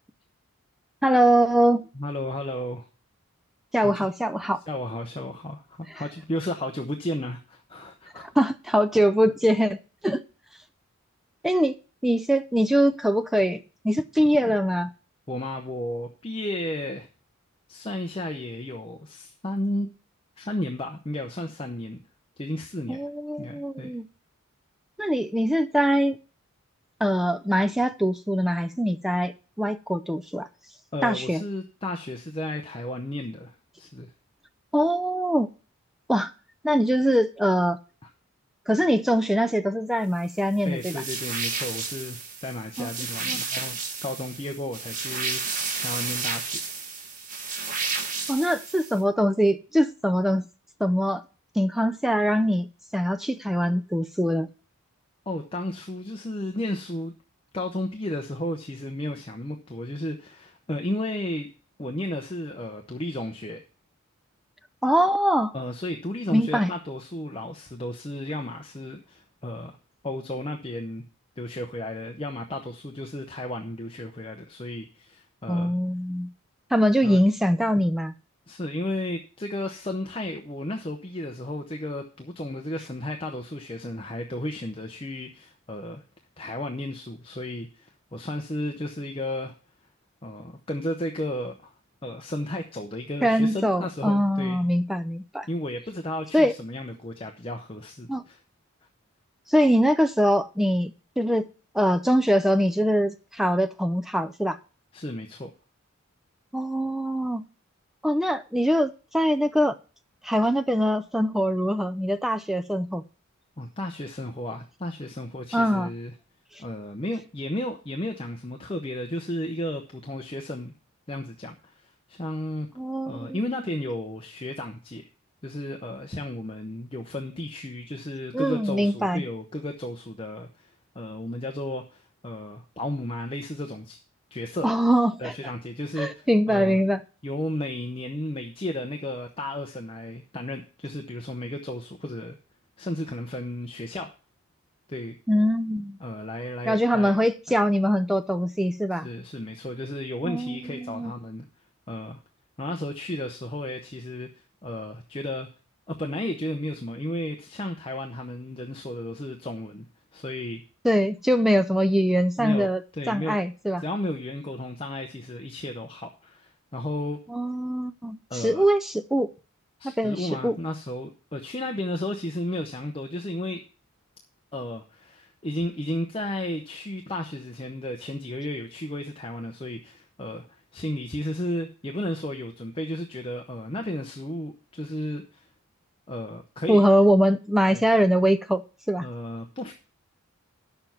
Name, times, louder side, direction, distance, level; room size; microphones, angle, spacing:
voice 1, 1.0-1.9 3.7-4.6 8.2-10.2 11.4-11.8 12.0-13.6 13.8-14.9 22.9-24.0 25.0-26.2 27.0-30.5 31.0-31.4 34.7-35.5 36.1-36.3 36.6-37.8 38.7-40.9 42.8-42.9 43.3-43.4 48.3-50.4 50.8-51.2 51.6-52.7 52.9-54.5 64.8-65.5 66.3-66.7 75.5-76.3 76.7-78.1 93.2-95.5 96.3-96.5 98.1-98.2 99.5-101.5 101.7-104.6 106.5-107.5 108.0-109.7 110.2-113.0 115.5-115.9 122.8-123.4 128.3-129.2 134.6-135.3 136.0-137.0 145.3-146.0 146.7-149.1 150.3-151.1 160.8-162.8 163.1-163.8 167.3-169.3 169.8-170.6 186.7-188.6 188.9-189.1, equal, ahead, 0.4 m, -23 dB
voice 2, 1.9-2.9 3.8-4.1 4.7-8.3 15.3-17.1 17.7-19.9 20.4-22.0 22.4-23.0 23.4-23.9 30.9-34.1 38.0-38.1 40.6-45.5 45.8-46.9 55.3-57.1 57.5-61.5 61.8-63.6 65.5-69.8 70.0-71.0 71.4-75.7 77.0-77.2 78.5-86.0 86.4-89.5 90.2-91.7 92.0-94.6 95.5-98.4 104.9-105.5 113.6-116.1 116.6-120.7 121.1-122.7 123.1-125.1 125.4-134.0 134.3-134.7 135.2-136.8 137.2-142.4 142.8-144.1 144.9-145.2 146.0-147.1 148.9-151.5 151.9-152.2 152.6-155.5 155.9-159.9 160.1-160.6 162.4-163.4 163.8-167.2 168.3-168.6 169.8-173.7 174.5-185.5 186.1-186.8 187.7-187.8 189.0-189.7, left 1 dB, 25° left, 0.8 m, -33 dB
sound 1, 40.8-49.0, right 4 dB, 35° right, 1.4 m, -32 dB
9.3 x 6.9 x 5.7 m
head